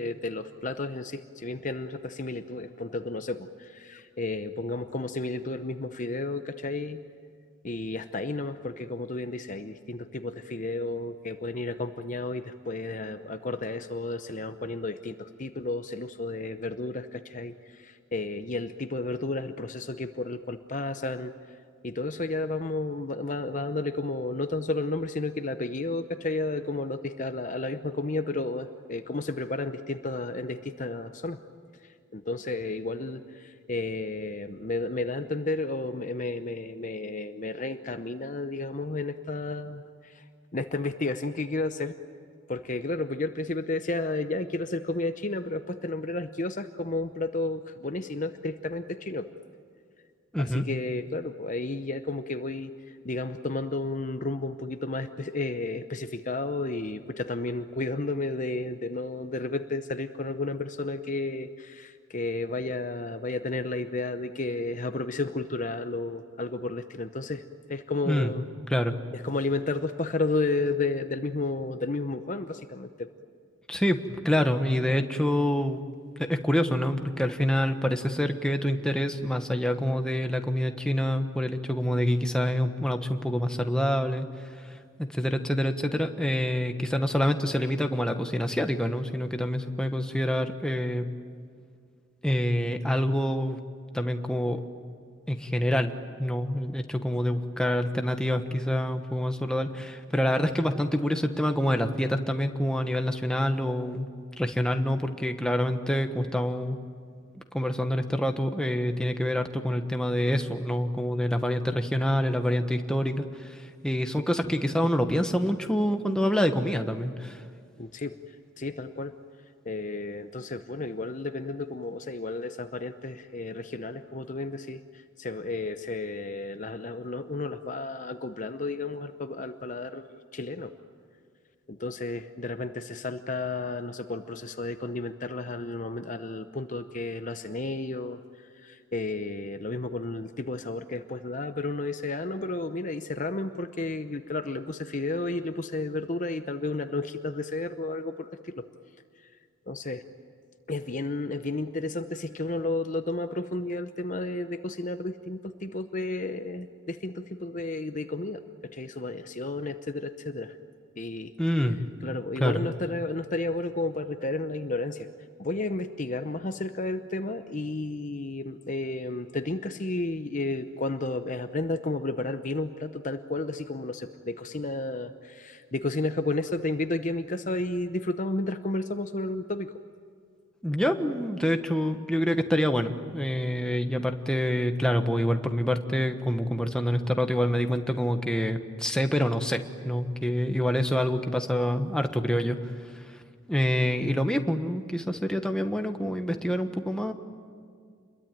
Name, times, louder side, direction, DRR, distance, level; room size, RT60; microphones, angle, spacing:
voice 1, 0.0-7.0 7.6-21.3 21.8-31.4 31.8-40.2 40.5-41.9 42.5-49.3 50.4-68.5 69.1-73.1 117.8-118.2 118.6-119.2 119.6-130.7 131.7-148.6 149.2-149.3 149.7-150.0 150.7-160.6 161.0-161.3 162.0-165.1 165.4-179.8, left 2 dB, 40° left, 9 dB, 0.8 m, -32 dB
voice 2, 50.3-50.7 68.1-68.3 68.7-69.0 73.7-75.8 76.3-91.0 92.2-93.6 93.9-94.6 95.3-95.9 96.2-104.1 104.4-106.8 107.5-117.4 161.4-161.8 162.4-162.6 180.6-193.2 193.5-197.1, equal, 5° left, 5 dB, 1.3 m, -27 dB
28.5 x 22.5 x 9.2 m, 2.1 s
head